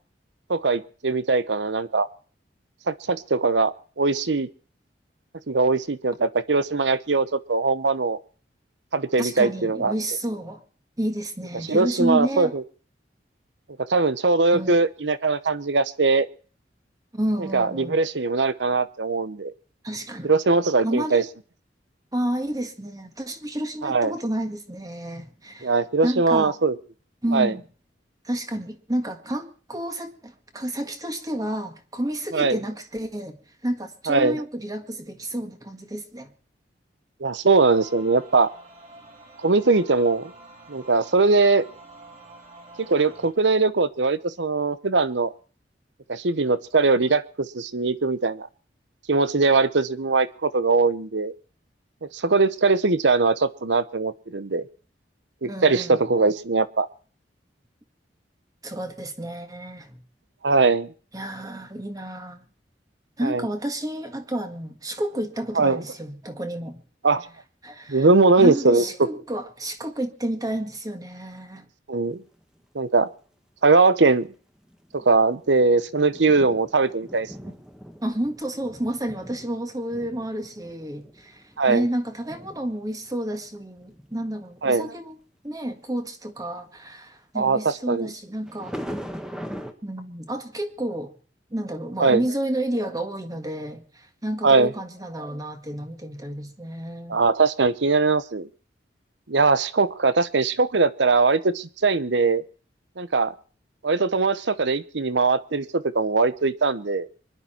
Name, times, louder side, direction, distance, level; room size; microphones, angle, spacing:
voice 1, 0.5-2.1 2.9-4.5 5.5-8.2 8.9-9.9 11.7-12.6 13.9-16.3 17.5-19.5 20.2-21.2 23.8-24.1 25.6-26.7 27.3-27.5 32.3-32.6 34.1-34.4 37.2-38.5 39.4-40.3 40.7-41.6 42.8-45.3 46.1-48.5 49.1-51.3 52.1-54.6 55.4-56.9 60.4-60.9 63.2-63.4 65.6-65.8 67.0-67.2 67.9-68.8 71.9-72.2 72.7-73.1 73.6-74.3 74.9-77.3 81.6-81.8 84.6-84.9 87.3-88.1 92.0-92.2 94.4-94.7 97.1-98.5 99.3-102.4 103.0-103.3 103.8-107.1, right 3 dB, 85° right, 0.9 m, -21 dB
voice 2, 9.2-10.6 11.0-12.6 14.5-14.8 17.1-17.9 19.8-20.3 20.8-21.3 22.1-25.7 26.0-26.6 27.2-27.6 28.2-33.4 33.6-36.3 55.4-56.0 58.6-60.0 61.1-62.4 63.2-66.8 67.6-68.1 68.4-71.6 78.0-85.2 85.4-88.7 89.8-91.1 91.5-97.2, right 1 dB, 20° right, 1.7 m, -30 dB
sound 1, 37.5-43.3, right 2 dB, 40° right, 3.9 m, -47 dB
sound 2, 72.4-72.5 73.0-73.1 73.9-74.0 74.7-84.8 88.5-89.7, equal, 5° right, 1.5 m, -40 dB
24.5 x 11.0 x 4.4 m
head